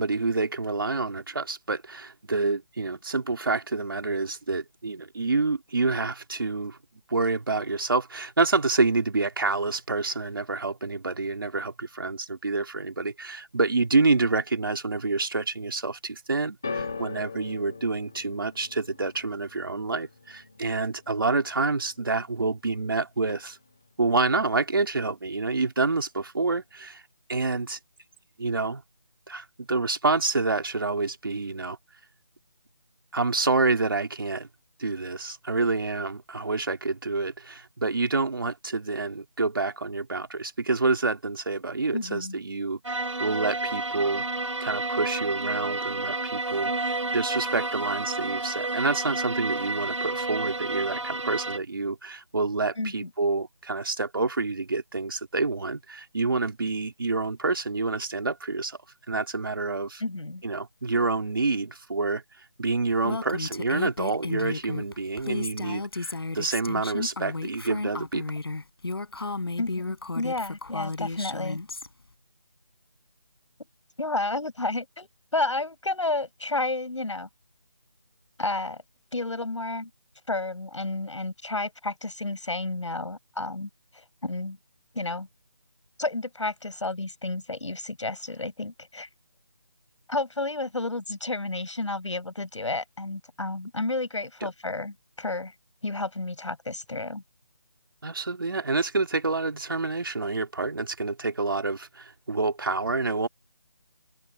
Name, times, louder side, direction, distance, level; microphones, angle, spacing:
voice 1, 0.0-6.8 7.1-23.6 24.0-27.0 27.3-27.8 28.4-28.8 29.3-31.8 33.1-34.5 34.8-44.2 44.6-58.8 59.1-60.0 60.4-62.2 62.6-68.2 94.4-94.5 98.0-103.3, right 3 dB, 45° right, 3.7 m, -28 dB
Inside piano contact mic key strike, 16.6-22.9 23.2-23.8 24.6-24.7, left 4 dB, 5° left, 0.7 m, -41 dB
voice 2, 41.9-42.4 52.8-53.1 60.0-60.4 69.6-71.6 74.0-77.3 78.4-78.8 79.1-79.9 80.3-84.6 84.9-85.3 86.0-89.1 90.1-95.5 95.8-97.2, left 2 dB, 75° left, 7.2 m, -31 dB
sound 1, 42.8-51.6, right 2 dB, 80° right, 5.3 m, -30 dB
Female speech woman speaking, 63.0-71.9, left 3 dB, 50° left, 7.9 m, -33 dB
figure-of-eight pair, 175°, 16 cm